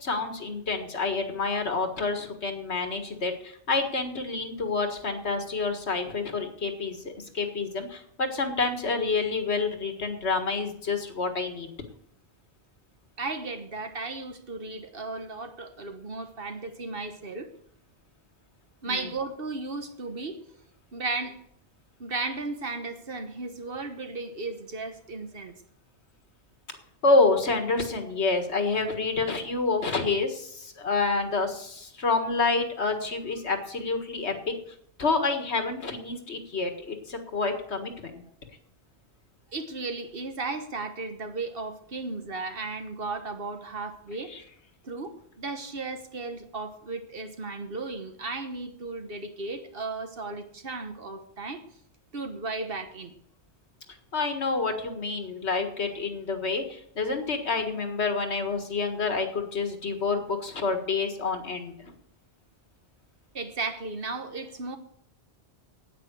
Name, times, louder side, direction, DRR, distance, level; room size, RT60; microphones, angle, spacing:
voice 1, 0.0-11.7 18.9-19.1 27.0-34.5 35.0-38.2 44.3-44.4 54.1-61.9, left 3 dB, 75° left, 6 dB, 2.0 m, -28 dB
voice 2, 13.2-17.5 18.8-20.4 20.9-21.4 22.0-25.5 39.5-44.3 44.8-51.6 52.1-53.1 63.3-64.8, right 3 dB, 55° right, 7 dB, 1.5 m, -35 dB
9.6 x 8.9 x 8.2 m, 0.70 s
omnidirectional pair, 1.1 m